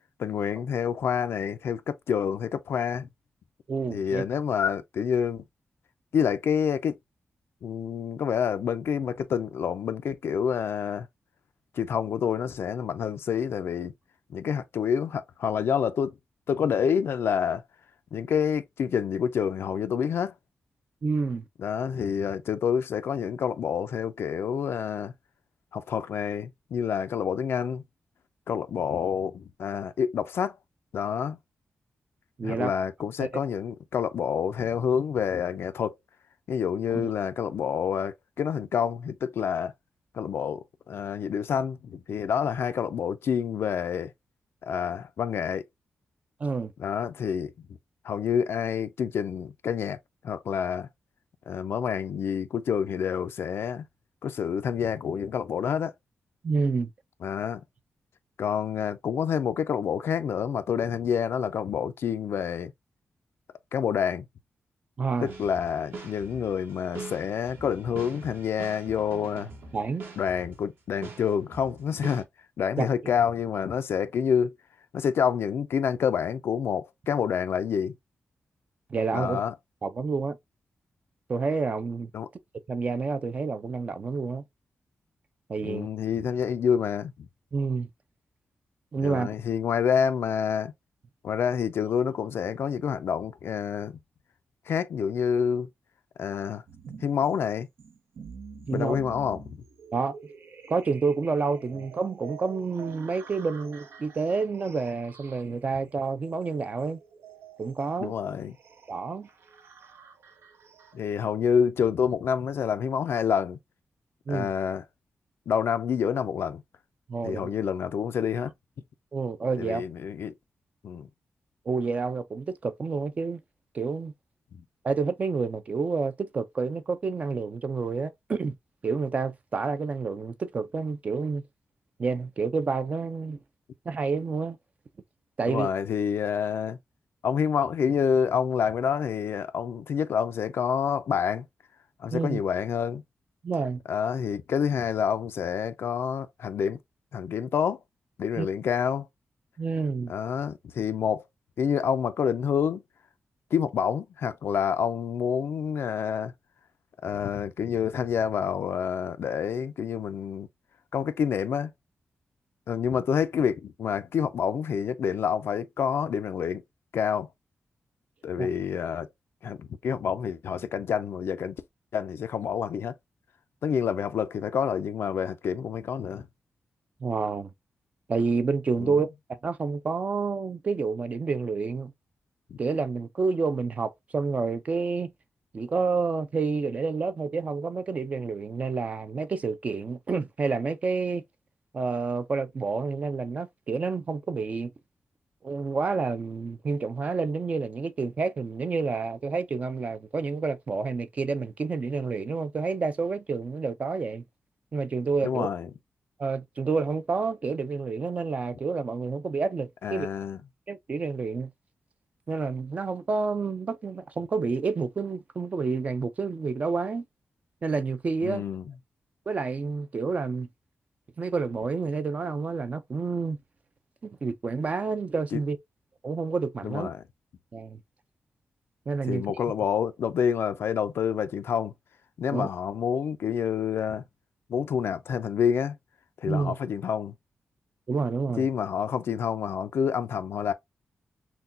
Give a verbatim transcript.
Tình nguyện theo khoa này, theo cấp trường, theo cấp khoa. Ừm, Thì, à, nếu mà, kiểu như với lại cái cái, ừm, có vẻ là bên cái marketing lộn, bên cái, kiểu, à, truyền thông của tôi nó sẽ mạnh hơn xí, tại vì những cái hoạt chủ yếu hoặc hoặc là do là tôi tôi có để ý nên là những cái chương trình gì của trường thì hầu như tôi biết hết. ừm, Đó, thì, ờ, trường tôi sẽ có những câu lạc bộ theo kiểu, à, học thuật này, như là câu lạc bộ tiếng Anh, câu lạc bộ, à, yêu đọc sách, đó, vậy hoặc là là cũng sẽ có những câu lạc bộ theo hướng về, à, nghệ thuật. Ví dụ như là câu lạc bộ, à, Kết nối thành công, thì tức là câu lạc bộ, à, Nhịp điệu xanh, thì đó là hai câu lạc bộ chuyên về, à, văn nghệ. ừm, Đó, thì hầu như ai chương trình ca nhạc hoặc là, ờ, mở màn gì của trường thì đều sẽ có sự tham gia của những câu lạc bộ đó hết á. ừm, Đó. Còn, à, cũng có thêm một cái câu lạc bộ khác nữa mà tôi đang tham gia, đó là câu lạc bộ chuyên về cán bộ đoàn, à, tức là những người mà sẽ có định hướng tham gia vô, a, Đảng, đoàn của đoàn trường. Không, nó sẽ là đoàn thì đoàn, hơi cao, nhưng mà nó sẽ kiểu như nó sẽ cho ông những kỹ năng cơ bản của một cán bộ đoàn là cái gì. vậy là ông cũng Đó. học lắm luôn á. Tôi thấy là ông Đúng. tích cực tham gia mấy đó, tôi thấy là cũng năng động lắm luôn á. Tại Ừ, vì thì tham gia vui mà. ừm, nhưng mà Rồi thì ngoài ra mà ngoài ra thì trường tôi nó cũng sẽ có những cái hoạt động, à, khác, ví dụ như, à, hiến máu này. Bên nhưng mà đâu có hiến máu không? đó, có trường tôi cũng lâu lâu thì có cũng có mấy cái bên y tế nó về, xong rồi người ta cho hiến máu nhân đạo ấy, cũng có Đúng rồi, đó. thì hầu như trường tôi một năm nó sẽ làm hiến máu hai lần, Ừ. à, đầu năm với giữa năm một lần, Ồ thì vậy. hầu như lần nào tôi cũng sẽ đi hết, Ừ, ờ tại vậy không? vì ừ. Ồ vậy đâu là cũng tích cực lắm luôn á chứ, kiểu ai tôi thích mấy người mà kiểu ờ, tích cực, coi nó có cái năng lượng trong người á. Kiểu người ta tỏa ra cái năng lượng tích cực á, kiểu yeah, kiểu cái vibe nó nó hay lắm luôn á. Tại Đúng vì rồi, thì à, ông hiến máu kiểu như ông làm cái đó thì ông thứ nhất là ông sẽ có bạn, ông sẽ có ừ, nhiều bạn hơn. đúng rồi. Đó, thì cái thứ hai là ông sẽ có hành điểm hành kiểm tốt, điểm rèn Ừ, luyện cao. ừ, Đó, thì một kiểu như ông mà có định hướng kiếm học bổng, hoặc là ông muốn, à, à, kiểu như tham gia vào, à, để kiểu như mình có một cái kỷ niệm á. Ờ, nhưng mà tôi thấy cái việc mà kiếm học bổng thì nhất định là ông phải có điểm rèn luyện cao, tại ừ, vì, à, kiếm học bổng thì họ sẽ cạnh tranh, mà giờ cạnh tranh thì sẽ không bỏ qua gì hết. Tất nhiên là về học lực thì phải có rồi, nhưng mà về hạnh kiểm cũng phải có nữa. wow. Tại vì bên trường Ừ. tôi á, nó không có cái vụ mà điểm rèn luyện, kiểu là mình cứ vô mình học xong rồi cái chỉ có thi rồi để lên lớp thôi, chứ không có mấy cái điểm rèn luyện, nên là mấy cái sự kiện hay là mấy cái ờ, câu lạc bộ, nên là nó kiểu nó không có bị quá là nghiêm trọng hóa lên giống như là những cái trường khác. Thì giống như là tôi thấy trường Âm là có những câu lạc bộ hay này kia để mình kiếm thêm điểm rèn luyện, đúng không? Tôi thấy đa số các trường nó đều có vậy, nhưng mà trường tôi là Đúng kiểu rồi. ờ, trường tôi là không có kiểu điểm rèn luyện á, nên là kiểu là mọi người không có bị áp lực cái việc À, cái điểm rèn luyện, nên là nó không có bắt không có bị ép buộc, cái không có bị ràng buộc cái việc đó quá. Nên là nhiều khi á, ừ, với lại kiểu là mấy câu lạc bộ ấy, người đây tôi nói không á, là nó cũng việc quảng bá cho sinh viên cũng không có được mạnh đúng lắm. rồi. Dạ. Nên là Thì nhiều một câu khi lạc bộ đầu tiên là phải đầu tư về truyền thông. Nếu mà đúng. họ muốn kiểu như, à, muốn thu nạp thêm thành viên á, thì là Ừ, họ phải truyền thông. đúng rồi, đúng rồi. Chứ mà họ không truyền thông mà họ cứ âm thầm họ làm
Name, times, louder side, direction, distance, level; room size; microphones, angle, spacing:
voice 1, 0.2-3.1 3.9-5.4 6.1-7.0 7.6-11.1 11.7-13.9 14.3-16.2 16.5-17.6 18.1-20.3 21.6-25.1 25.7-27.8 28.5-30.6 30.9-31.4 32.4-36.0 36.5-39.7 40.1-44.1 44.6-45.6 46.8-47.5 48.0-50.0 50.2-50.9 51.5-53.9 54.2-55.9 57.2-57.6 58.4-62.7 63.7-64.3 65.2-69.5 70.2-72.3 72.6-74.6 74.9-77.9 79.1-79.5 82.1-82.3 85.6-87.3 89.0-90.7 91.2-94.0 94.7-95.7 96.2-96.6 97.0-97.7 98.7-99.6 108.0-108.6 110.9-113.6 114.3-114.8 115.5-116.6 117.2-118.5 119.6-120.3 120.8-121.1 135.5-136.8 137.2-141.5 142.0-143.0 143.9-146.8 147.1-147.8 148.2-149.1 150.1-151.3 151.6-152.8 153.5-156.3 157.0-160.5 160.9-161.7 162.7-166.6 166.9-167.3 168.2-169.1 169.4-171.6 171.9-172.9 173.6-176.3 178.8-179.0 182.5-182.6 205.2-205.7 209.8-210.4 218.2-218.6 225.3-225.4 226.6-227.0 229.1-231.7 232.2-234.0 234.5-235.8 236.2-237.1 238.4-240.5, left 7 dB, 75° left, 0.4 m, -28 dB
voice 2, 3.7-4.2 21.0-21.4 32.4-32.7 33.2-33.3 36.9-37.1 46.4-46.7 56.4-56.9 65.0-65.3 69.7-70.0 72.8-72.9 78.9-79.4 79.8-80.4 81.3-82.1 82.7-84.4 85.5-85.9 87.5-87.9 88.9-89.3 98.7-99.0 99.9-100.2 100.7-107.0 107.6-108.1 108.9-109.3 114.3-114.5 117.1-117.5 119.1-119.9 121.7-123.4 123.7-124.1 124.8-128.6 128.8-131.4 132.0-133.4 133.9-134.6 135.4-135.7 142.1-142.4 143.4-143.8 148.4-148.5 149.6-150.1 168.4-168.5 177.0-177.5 178.1-179.1 179.4-181.9 182.6-185.1 185.5-191.2 191.7-194.7 195.4-204.2 204.7-205.5 206.2-210.1 210.7-211.5 212.3-217.0 217.6-218.4 219.3-220.5 221.2-223.4 224.0-225.6 226.0-226.9 227.5-227.8 228.9-229.2 232.3-232.5 236.3-236.5 237.9-238.5, right 4 dB, 35° right, 0.4 m, -29 dB
sound 1, 65.2-70.7 71.0-72.2, right 4 dB, 55° right, 1.1 m, -43 dB
sound 2, 96.7-111.3, right 6 dB, 85° right, 0.8 m, -48 dB
5.8 x 2.2 x 2.5 m
wide cardioid pair, 170°, 4 cm